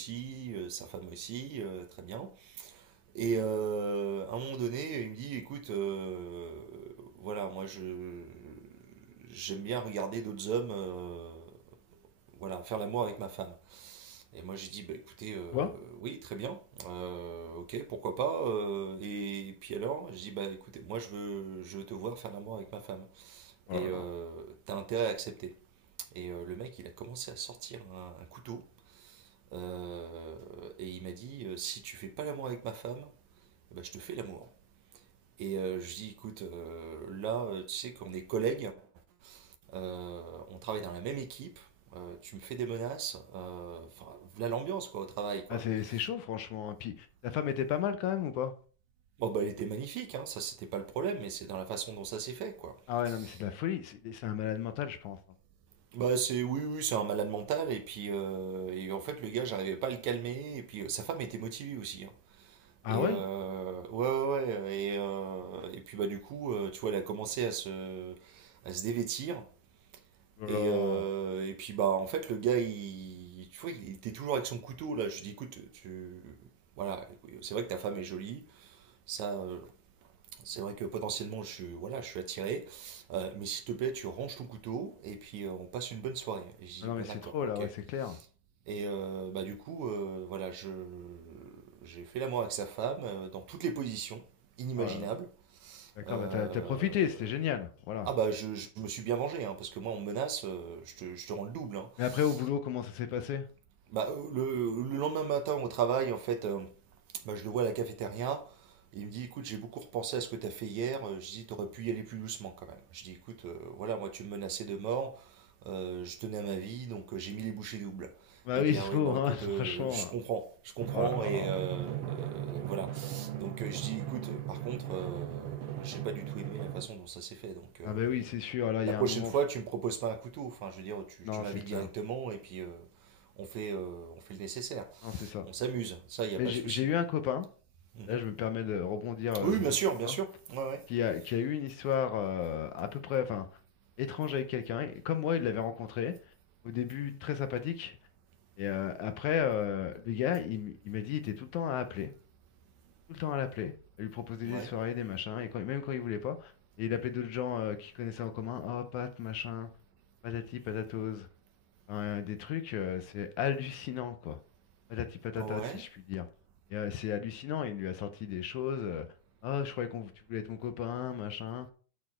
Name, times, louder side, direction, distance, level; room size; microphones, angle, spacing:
voice 1, 0.0-2.8 3.2-8.6 9.2-11.5 12.4-15.6 16.0-25.5 26.1-28.6 29.0-29.2 29.5-33.1 33.7-34.5 35.4-38.7 39.2-39.5 39.7-41.7 41.9-45.6 49.2-52.8 55.9-62.1 62.9-69.5 70.5-76.3 76.8-78.8 79.1-79.7 80.5-87.7 88.1-88.2 88.7-94.2 94.6-95.3 95.6-97.0 98.1-101.9 103.9-106.7 107.3-108.4 108.9-128.0 128.8-132.9 133.4-136.9 138.0-138.2 139.4-140.8 154.4-154.7 165.4-165.8, right 7 dB, 70° right, 2.0 m, -36 dB
voice 2, 23.7-24.1 45.5-48.5 52.9-55.2 62.8-63.2 70.4-71.0 86.8-88.2 94.8-95.1 96.0-98.1 102.0-103.5 118.5-120.1 120.9-121.5 127.8-129.3 131.2-131.9 135.0-135.5 136.4-137.5 138.1-139.5 140.0-140.2 140.9-143.5 144.0-146.1 146.6-148.0 148.6-152.1 153.1-156.5 156.8-159.7 160.2-161.3 161.9-164.4 164.9-166.3 166.7-169.1 169.4-171.7, left 9 dB, 75° left, 2.0 m, -33 dB
Drum, 120.8-126.9, right 13 dB, 90° right, 1.2 m, -37 dB
11.0 x 4.2 x 4.4 m
omnidirectional pair, 3.7 m